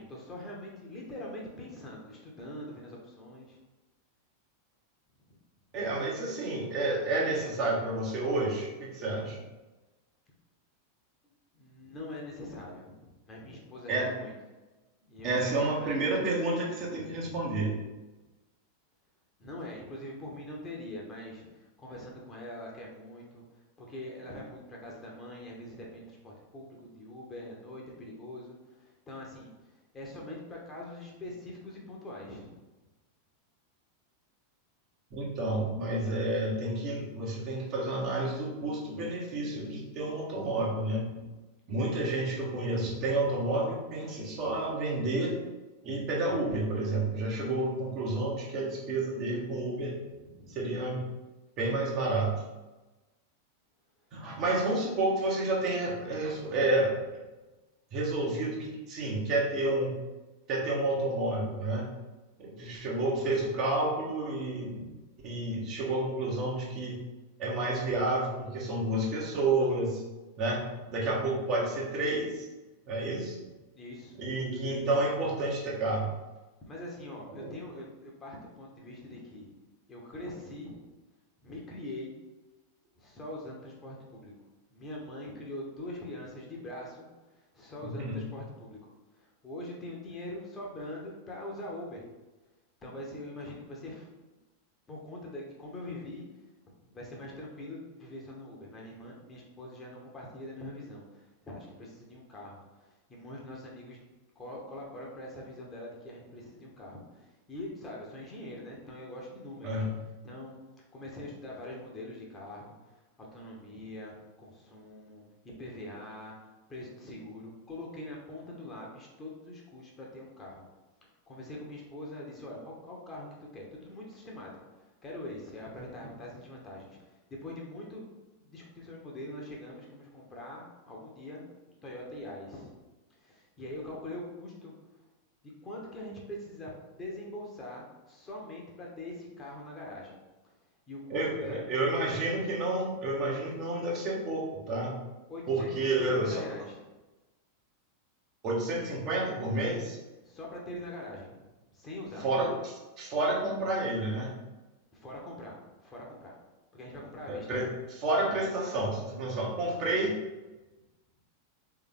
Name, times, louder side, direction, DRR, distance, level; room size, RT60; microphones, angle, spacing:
voice 1, 0.0-3.6 11.5-14.4 15.0-16.0 17.0-17.6 19.4-29.5 29.9-32.5 40.9-41.3 42.1-42.5 44.3-44.7 50.0-50.8 56.0-56.6 70.8-71.0 73.4-74.4 76.6-79.5 79.9-80.8 81.4-82.1 83.0-84.3 84.7-92.1 92.8-94.1 94.9-96.2 96.9-104.0 104.3-109.8 110.2-110.6 110.9-112.9 113.2-115.2 115.6-116.3 116.7-120.7 121.3-123.3 123.5-131.4 131.8-132.7 133.2-134.7 135.4-140.2 140.9-141.6 145.3-146.8 150.2-151.5 151.7-152.3 154.9-156.3 156.7-157.7, left 1 dB, 20° left, -2 dB, 1.2 m, -43 dB
voice 2, 5.7-9.4 13.9-14.1 15.2-17.7 35.1-41.1 41.7-45.4 45.8-49.9 50.5-51.1 51.6-52.3 54.1-57.0 57.9-60.0 60.5-61.9 62.4-64.9 65.2-67.0 67.4-70.0 70.4-72.5 72.9-73.4 74.2-76.1 77.3-77.5 87.8-88.2 109.6-109.9 141.1-145.0 145.5-146.4 148.4-150.0 152.2-154.3 157.3-157.7 158.0-160.2, right 2 dB, 35° right, -3 dB, 1.3 m, -30 dB
3.9 x 3.5 x 3.8 m, 1.1 s
figure-of-eight pair, 90°, 0 cm